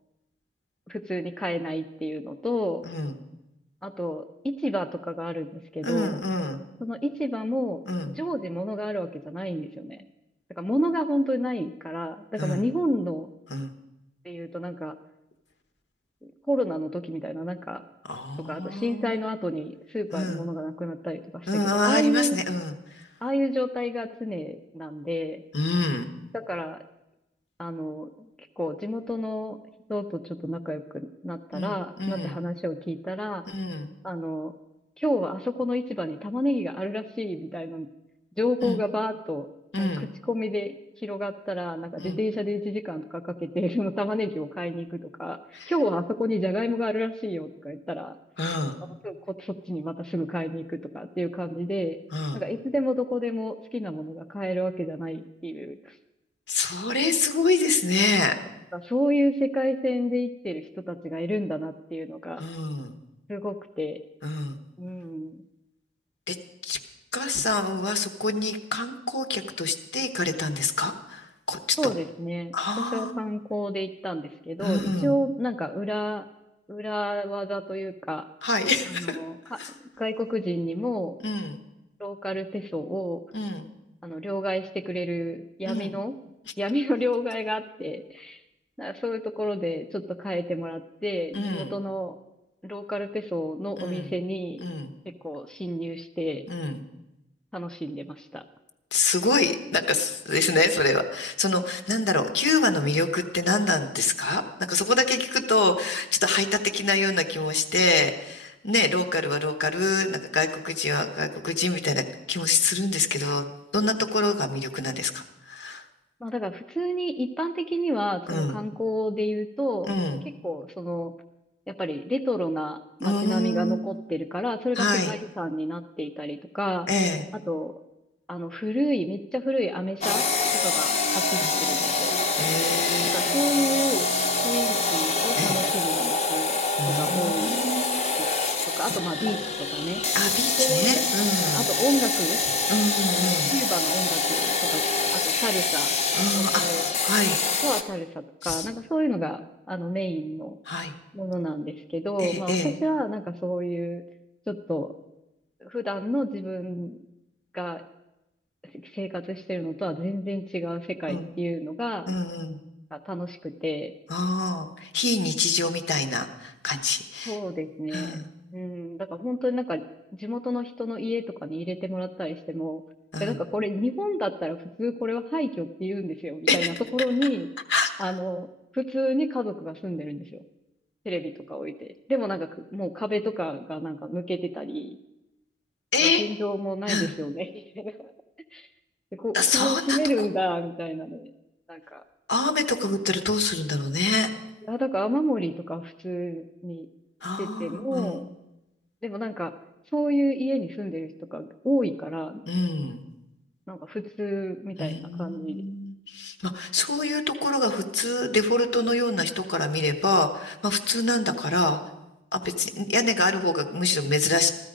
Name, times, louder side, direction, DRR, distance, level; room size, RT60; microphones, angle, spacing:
voice 1, 0.9-2.8 3.8-6.2 6.8-7.8 8.1-10.0 10.6-13.3 14.2-15.0 16.5-17.8 18.5-22.4 23.2-25.4 26.3-26.8 27.6-28.3 28.6-29.6 29.9-33.4 34.0-34.5 35.0-37.9 38.4-39.5 39.8-40.8 41.0-45.4 45.7-48.2 49.0-52.0 52.3-55.9 58.7-62.4 63.3-64.0 64.8-65.4 71.8-76.2 76.7-78.2 78.9-79.6 80.0-81.1 82.0-83.2 84.0-86.1 86.6-88.4 88.8-92.2 92.6-94.6 95.2-96.4 97.5-98.4 116.2-119.9 120.4-121.1 121.7-126.9 127.5-127.7 128.3-130.2 130.6-132.1 133.1-134.1 134.4-137.7 138.2-138.3 138.8-140.0 140.6-141.0 141.4-142.4 143.2-144.8 145.1-145.9 146.3-146.9 147.6-150.9 151.1-154.0 154.5-154.9 155.6-157.0 157.5-157.8 158.8-162.0 162.9-163.9 167.3-168.2 168.5-169.8 170.2-172.8 173.2-177.5 178.0-178.5 178.7-180.4 181.0-184.9 186.0-188.1 188.5-188.7 189.1-191.3 191.7-192.0 194.7-196.9 197.4-198.3 199.0-199.5 199.9-202.4 203.7-205.6, equal, 5° left, 5 dB, 0.5 m, -30 dB
voice 2, 2.8-3.2 5.8-6.6 7.9-8.1 12.4-12.6 13.5-13.7 18.1-19.3 20.1-20.4 21.5-22.7 25.5-26.1 31.5-32.4 33.5-33.9 38.6-38.8 39.7-40.1 42.0-42.2 45.6-45.7 48.4-48.8 52.1-52.4 56.5-58.4 62.4-62.9 64.2-64.6 66.3-66.4 66.6-66.8 67.1-71.8 72.5-73.1 74.6-75.2 78.4-79.2 79.6-79.7 81.2-81.6 83.3-83.7 85.6-85.9 91.3-91.7 93.8-94.1 94.6-94.9 96.5-96.8 98.9-104.4 104.7-113.4 113.7-115.8 118.3-118.6 119.9-120.2 123.0-123.8 124.8-125.1 126.9-127.2 131.4-131.5 132.3-133.3 135.3-135.6 136.8-138.0 138.9-139.3 140.1-141.6 142.7-143.5 146.1-147.4 148.4-148.7 150.7-150.9 152.2-152.7 161.1-161.3 162.1-162.6 164.1-167.4 167.9-168.3 173.1-173.4 176.5-176.7 177.7-178.1 185.9-186.2 186.9-187.1 189.3-190.0 192.3-194.3 197.2-198.2 202.5-203.0 204.8-211.8 212.3-214.5, left 3 dB, 75° left, 8 dB, 1.1 m, -26 dB
sound 1, 130.0-147.8, left 4 dB, 35° left, 0.8 m, -25 dB
15.0 x 13.0 x 5.0 m, 0.92 s
head